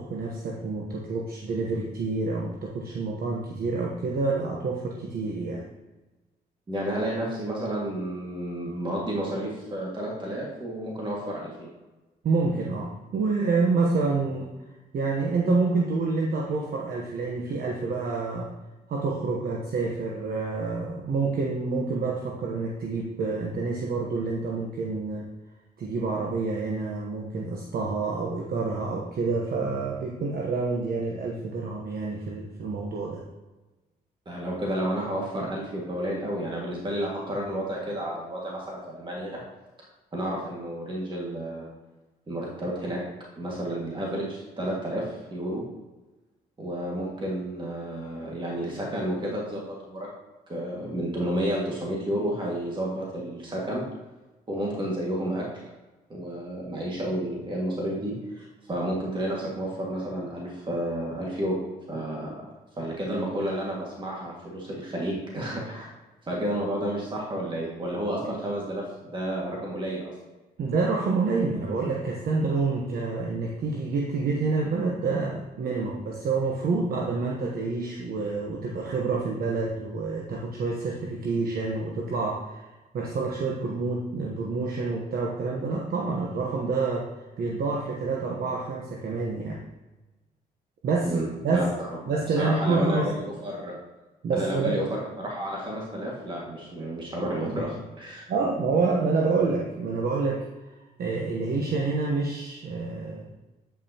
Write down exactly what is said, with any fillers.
بنفسك وما بتطلبش دليفري كتير او ما بتاكلش من مطاعم كتير او كده، لا هتوفر كتير يعني. يعني هلاقي نفسي مثلا مقضي مصاريف تلات آلاف وممكن أوفر ألفين. ممكن اه، ومثلا يعني انت ممكن تقول ان انت هتوفر ألف، لان في ألف بقى هتخرج هتسافر. آه، ممكن ممكن بقى تفكر انك تجيب، آه، انت ناسي برضو اللي انت ممكن تجيب عربية هنا، ممكن قسطها او ايجارها او كده، فبيكون الراوند يعني الألف درهم يعني في ال- في الموضوع ده. لا لو كده، لو أنا هوفر ألف يبقى قليل أوي. يعني بالنسبة لي لو هقارن الوضع كده على الوضع مثلا في ألمانيا، أنا أعرف إنه رينج ال- المرتبات هناك مثلا الأفريج تلات آلاف يورو. وممكن آه، يعني السكن وكده تظبط أمورك آه، من تمنمية ل تسعمية يورو هيظبط السكن. وممكن زيهم أكل ومعيشة واللي هي المصاريف دي. فممكن تلاقي نفسك موفر مثلا ألف ألف يورو. ف... فاللي كده المقولة اللي أنا بسمعها على فلوس الخليج فكده الموضوع ده مش صح ولا إيه؟ ولا هو أصلا خمس آلاف ده رقم قليل أصلا؟ ده رقم قليل، ما انا بقول لك كستاند الون، كانك تيجي جيت جيت هنا البلد ده مينيمم. بس هو المفروض بعد ما انت تعيش و- وتبقى خبرة في البلد وتاخد شوية سيرتيفيكيشن وتطلع ويحصل لك شوية برموت بروموشن وبتاع والكلام ده، لا طبعا الرقم ده بيتضاعف لتلاتة أربعة خمسة كمان يعني. بس امم لا بس بصراحة بس بصراحة لو أنا نعملها جالي بس أوفر أنا بس لو جالي أوفر بصراحة على خمس آلاف، لا مش مش هروح الإمارات. اه، ما هو ما انا بقول لك ما انا بقول لك آه، العيشة هنا مش آه،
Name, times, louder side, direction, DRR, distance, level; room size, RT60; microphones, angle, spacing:
voice 1, 0.0-5.7 12.2-14.5 14.9-18.5 18.9-25.3 25.8-33.2 70.6-82.6 82.9-87.1 87.4-89.6 90.8-91.7 92.1-93.1 94.2-94.8 98.3-100.5 101.0-103.3, right 3 dB, 65° right, -1 dB, 1.1 m, -28 dB
voice 2, 6.7-11.7 34.3-39.4 40.1-41.7 42.3-43.0 43.4-45.6 46.6-50.1 50.5-53.8 54.5-55.5 56.1-61.6 61.9-62.5 62.8-65.9 66.2-70.1 91.0-92.0 92.4-93.8 94.3-98.3, right 1 dB, 30° right, -3 dB, 2.0 m, -31 dB
9.1 x 5.4 x 2.9 m, 1.1 s
cardioid pair, 80°, 16 cm